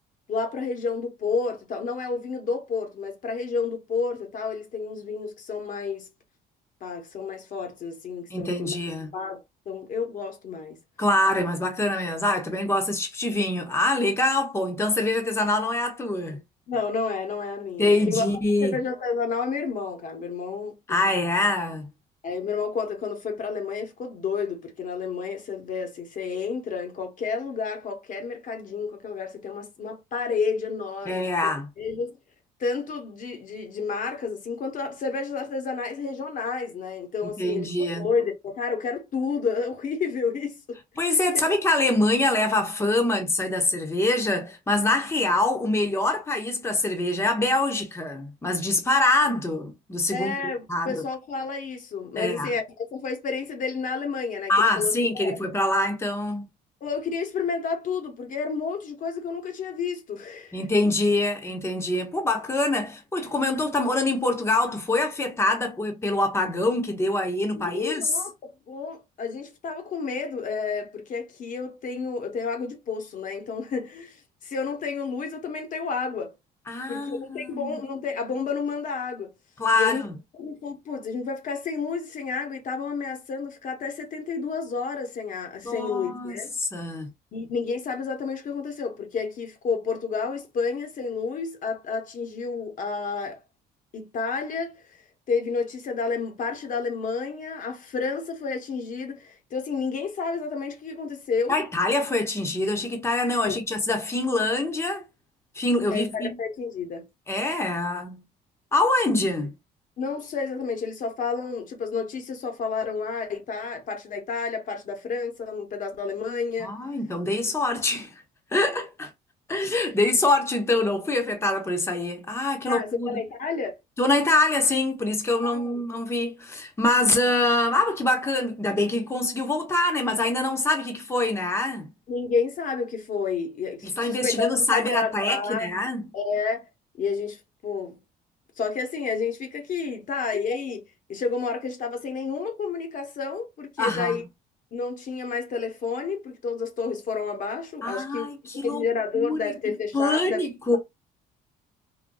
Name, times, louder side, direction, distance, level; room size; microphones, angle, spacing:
voice 1, 0.3-6.1 6.8-8.8 9.1-10.8 16.7-21.0 22.2-31.3 31.8-32.2 32.6-37.7 38.0-41.4 50.1-55.4 56.8-60.6 67.5-76.3 76.9-79.3 79.7-80.0 80.4-86.5 87.3-93.4 93.9-101.6 103.4-103.6 105.9-107.1 110.0-116.7 122.6-123.8 125.4-125.8 132.1-135.7 136.1-136.6 137.0-138.0 138.6-144.2 144.7-148.3 148.6-150.4, left 5 dB, 50° left, 1.0 m, -30 dB
voice 2, 8.3-9.1 11.0-16.4 17.8-18.8 20.9-21.9 31.1-31.7 37.2-38.1 41.0-50.3 50.7-51.0 52.2-52.5 54.5-56.5 60.5-68.1 76.7-77.7 79.6-80.1 85.6-87.1 101.5-105.0 105.5-106.3 107.3-108.2 108.7-109.5 116.6-118.1 118.5-119.1 119.5-123.2 124.0-131.9 134.0-136.0 143.8-144.2 147.8-148.8 149.1-149.5 149.9-150.8, left 2 dB, 15° left, 0.9 m, -24 dB
3.9 x 2.2 x 2.2 m
cardioid pair, 110°, 17 cm